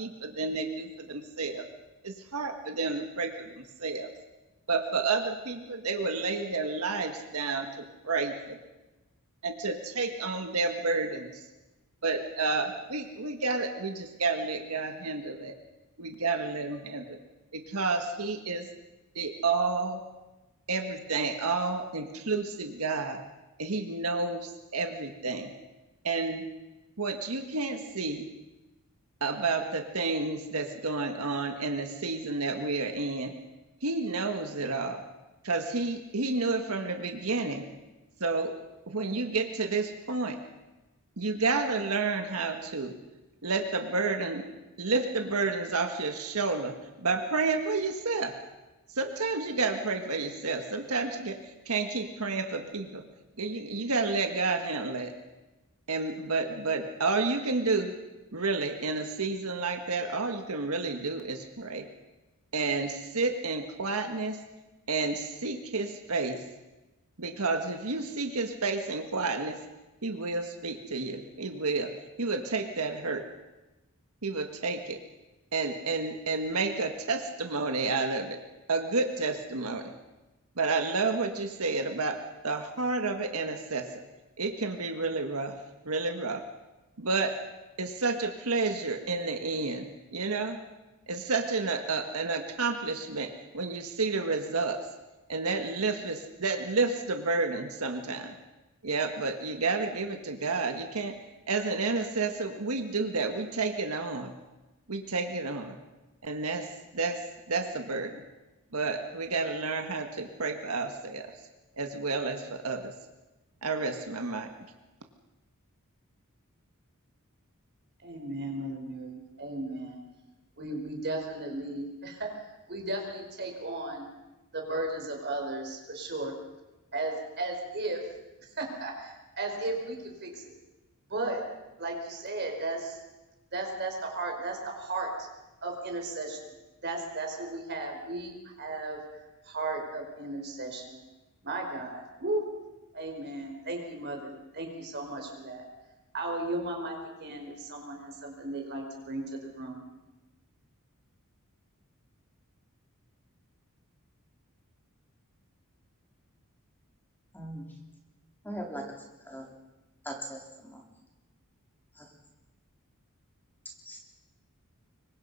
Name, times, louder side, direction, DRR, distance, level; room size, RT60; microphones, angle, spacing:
voice 1, 0.0-1.6 2.0-4.1 4.7-8.6 9.4-11.4 12.0-15.5 16.0-17.2 17.5-18.7 19.1-20.0 20.7-23.2 23.6-25.5 26.0-26.4 27.0-28.3 29.2-33.3 33.8-35.0 35.4-37.7 38.2-38.5 38.9-40.4 41.2-43.0 43.4-44.5 44.8-48.3 48.9-53.0 53.4-55.1 55.9-57.9 58.3-61.9 62.5-64.4 64.9-66.4 67.2-69.6 70.0-71.9 72.2-73.2 74.2-75.0 75.5-78.4 78.7-79.9 80.6-82.2 82.4-84.0 84.4-85.6 85.8-86.4 87.0-87.3 87.8-90.6 91.1-94.8 95.3-98.3 98.8-101.1 101.5-104.3 104.9-105.8 106.2-107.2 107.5-108.2 108.7-111.3 111.8-112.9 113.6-114.5, right 3 dB, 75° right, 5 dB, 1.7 m, -30 dB
voice 2, 118.0-120.0 120.6-122.3 122.7-124.1 124.5-126.3 126.9-128.0 128.6-130.5 131.1-131.4 131.8-133.0 133.5-135.3 135.6-136.4 136.8-139.0 139.4-141.0 141.4-142.4 142.9-145.7 146.1-149.8, right 2 dB, 50° right, 2 dB, 5.0 m, -35 dB
voice 3, 157.3-157.7 158.4-158.8 159.2-159.5 160.0-160.8 162.0-162.1 163.8-164.0, right 1 dB, 10° left, 0 dB, 3.8 m, -40 dB
25.5 x 23.5 x 5.6 m, 1.1 s
head